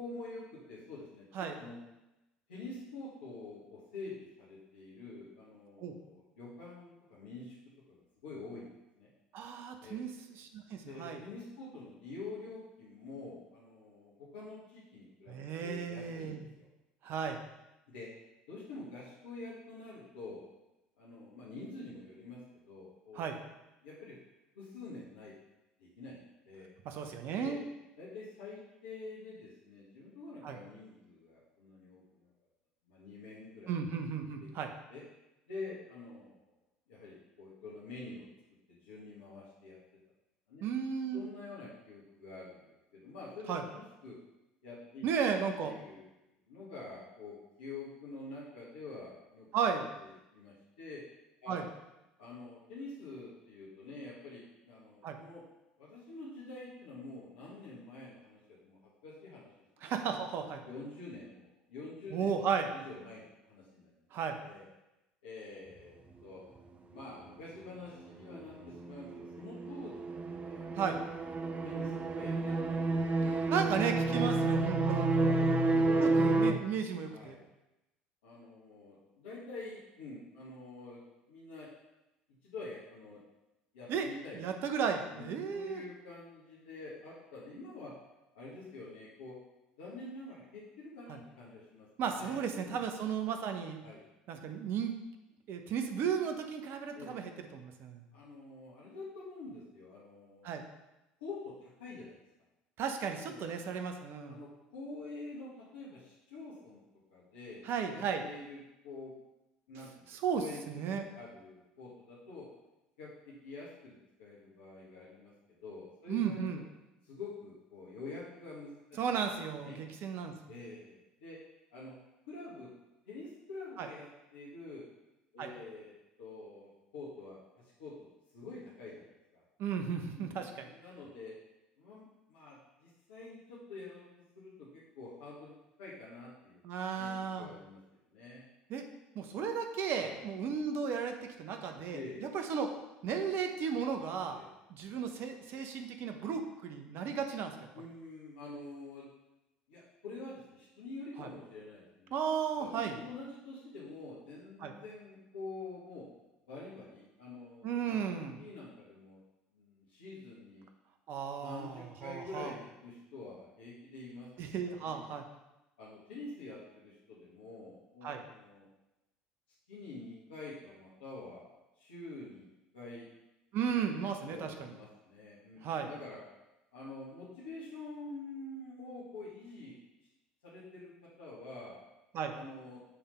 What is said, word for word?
もよくて、そうですね。はい。あの、テニスコートを整備されている、あお。の、旅館とか民宿とかがすごい多いんですね。ああ、テニでスしなテニス、はで、テニい。スコートの利用料金も、あの、他の地域に比べてすごい安いんですええ。よ。はい。で、どうしても合宿をやるとなると、あの、ま、人数にもよりますけど、はい。こう、やっぱり複数年ないとできないので、ま、そうですよで、ね。だいたい最低でですね、自分とこなんはい。かは人数がそんなに多くなかったま、にめんぐらうん、ふんいでふんふん、できはい。て、で、あの、やはりこういろんなメニューを作って順に回してやってたとかうーね、そんん。なような記憶があるんですけど、まあ、それではい。楽しくやっていね、たっなんかていうのが、こう記憶の中では残っはい。ていまして、あ、はい。あの、テニスっていうとね、やっぱり、あの、はい。その、私の時代っていうのはもう何年前の話かと、もう恥ずかしい話ですけど、もはい。うよんじゅうねんもよんじゅうねおお、はい。ん以上前の話になりますはい。ので、えっと、まあ、昔話にはなってしまうけど、その当時ってやっぱはい。りテニスって流行ってたんですよ。なんかね、聞きますね、ほんとなんか。すごくイメイメージも良くはい。て。あの、大体、うん、あの、みんな一度は、やあの、やってみたえ！い、やったぐらい。うん、そうええ！いう感じであったんで、今はあれですよね、こう、残念ながら減ってるかなはい。って感じはしますま、ね。そうですね、多分そのまさに、はい。なんすか、にんえ、テニスブームの時に比べると多分減ってると思います。うん。あの、あれだと思うんですよ、あの、はい。コート高いじゃないですか。確かにちょっとね、されます。うん。あの、公営の例えば市町村とかではいやっはい。ている、こう、なんていうんですか、そうっ公園にすね。あるコートだと、比較的安くで使える場合がありますけど、そうんうれがん。すごくこう予約が難そうしくなんすよ、てね激戦なんすよ。ええ、で、あの、クラブテニスクラブはい。がやっている、はい。えっと、コートは貸しコートってすごい高いじゃないですか。うん、確かに。なので、ままあ、実際にちょっとやろうとすると結構ハードル高いかなっていう印象はありああ。ますよね。え、もうそれだけ、もう運動やられてきた中で、やっええ。ぱりその年齢っていうものええ。が、自分のせ精神的なブロックになりがちなんすか？やっうぱり。ーん、あの、いや、これはですね、人によりはい。かもしれないですね。ああ、はい。私と同じ年でも全はい。然こう、もうバリバリ、あの、うーん。ATP なんかでも、うん、シーズンにああ、は何十回ぐらいあはあ。行く人は平気でいますええ、はあ、し、はい。あの、テニスやってる人でも、もう、あはい。の、月ににかいかまたは週にいっかいうーん、いますね、行く人は確かに。いますね。うん、だはい。から、あの、モチベーションをこう維持しされてる方は、はい。あの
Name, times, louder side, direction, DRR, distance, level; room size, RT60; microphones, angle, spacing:
voice 1, 0.0-1.8 2.5-7.5 7.9-9.1 9.8-10.0 10.8-16.7 17.9-18.1 18.5-20.4 21.0-22.4 22.6-23.3 23.8-24.2 24.5-25.3 25.8-26.7 27.3-27.6 28.0-32.3 32.9-33.7 34.2-34.5 34.9-35.0 35.5-36.5 36.9-38.3 38.7-39.8 40.5-40.6 41.1-44.2 44.6-45.1 45.6-46.0 46.5-49.5 50.0-51.0 51.4-51.6 52.2-55.4 55.8-59.5 60.1-60.2 60.7-62.3 62.7-63.9 64.4-64.7 65.2-66.4 66.9-70.0 70.3-71.0 71.6-73.4 74.0-74.4 75.2-76.3 77.1-77.4 78.2-81.0 81.3-81.7 82.4-83.2 83.7-84.5 85.1-87.9 88.3-89.3 89.8-91.9 92.1-92.9 93.8-94.0 96.9-97.2 98.1-100.5 101.2-102.2 103.2-103.5 104.3-106.8 107.1-108.6 108.8-109.1 109.7-112.5 113.0-116.5 117.0-119.0 119.6-119.9 120.5-121.4 121.7-122.0 122.3-122.7 123.1-124.8 125.3-125.9 126.2-127.4 127.8-127.9 128.3-129.4 130.1-131.3 131.8-136.6 136.9-137.8 138.1-138.5 140.0-140.2 141.9-142.3 144.3-144.5 147.7-149.1 149.7-152.1 152.6-156.1 156.5-158.0 158.4-159.2 159.5-160.6 161.4-165.1 165.8-168.7 169.7-171.4 171.8-172.4 172.7-173.1 174.0-176.2 176.7-179.7 180.4-180.9 181.2-181.8 182.3-182.8, left 3 dB, 80° left, -7 dB, 1.8 m, -47 dB
voice 2, 9.3-11.2 15.3-16.5 17.0-17.4 23.1-23.4 26.8-27.6 30.4-30.6 33.7-34.7 40.6-41.3 43.5-43.6 45.0-45.8 49.5-49.9 51.5-51.6 55.0-55.2 59.8-60.6 62.1-62.7 64.1-64.4 70.7-71.0 73.5-75.4 76.0-77.4 83.9-84.1 84.3-85.8 91.1-91.2 92.0-93.8 94.3-94.9 95.5-98.0 100.4-100.6 102.8-104.4 107.6-108.2 110.1-111.1 116.1-116.6 119.0-120.3 123.8-123.9 125.4-125.5 129.6-130.7 136.6-137.5 138.7-138.9 139.1-142.7 143.0-144.4 144.7-147.6 151.2-151.3 152.1-152.9 154.6-154.7 157.6-158.4 161.1-162.5 164.4-165.2 168.0-168.2 173.5-174.7 175.6-175.9 182.1-182.3, right 7 dB, 55° right, 6 dB, 1.0 m, -35 dB
sound 1, 67.7-76.5, right 2 dB, 30° right, 0.9 m, -30 dB
8.6 x 3.6 x 5.6 m, 0.95 s
hypercardioid pair, 70°, 4 cm